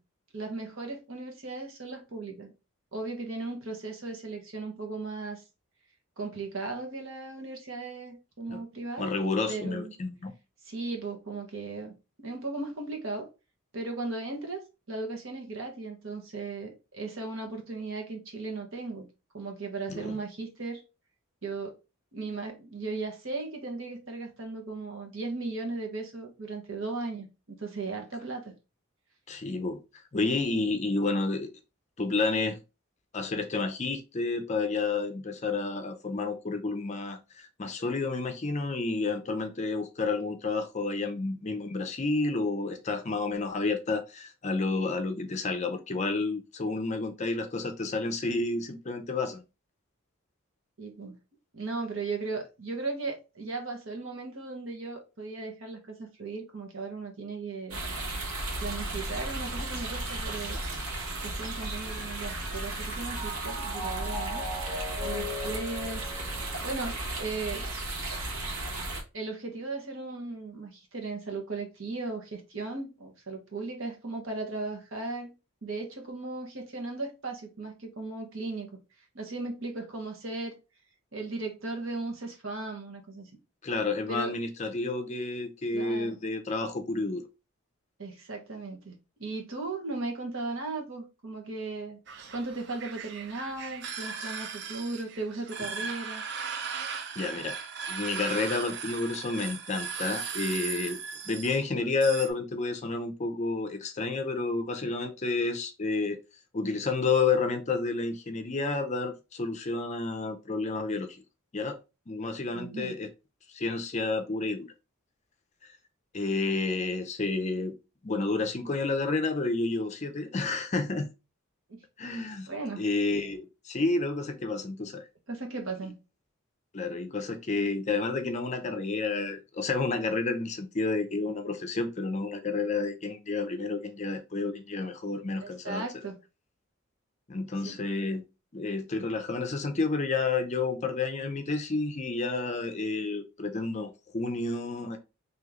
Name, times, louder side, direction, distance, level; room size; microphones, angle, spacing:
voice 1, 0.3-2.5 2.9-5.4 6.2-9.1 9.5-9.9 10.6-11.9 12.2-13.3 13.7-14.6 14.9-19.1 19.3-20.8 21.4-21.8 22.1-28.5 50.8-51.2 51.5-57.8 58.6-60.6 61.2-64.4 65.0-66.1 66.6-67.6 69.1-75.3 75.6-78.8 79.1-80.6 81.1-83.3 84.1-84.3 85.7-86.2 88.0-92.0 92.3-96.2 112.5-113.0 121.7-121.8 122.5-122.8 125.3-125.9 135.4-136.2 137.6-137.8, right 3 dB, 70° right, 1.1 m, -36 dB
voice 2, 9.0-10.3 19.9-20.2 29.3-29.8 30.1-31.5 32.0-32.6 33.1-49.4 83.6-87.3 97.2-97.6 97.9-101.0 101.3-106.2 106.5-111.2 111.5-111.8 112.1-113.1 113.5-114.7 116.1-117.8 118.0-121.1 122.0-122.5 122.8-125.1 126.7-135.8 137.3-138.2 138.5-145.0, left 3 dB, 30° left, 0.4 m, -30 dB
Regents Park - Water falls into stream, 57.7-69.0, right 2 dB, 85° right, 1.0 m, -35 dB
Mallet percussion, 60.8-67.0, left 1 dB, 15° right, 1.3 m, -40 dB
sound 1, 92.1-102.3, right 6 dB, 55° right, 0.5 m, -37 dB
3.0 x 2.8 x 3.5 m
head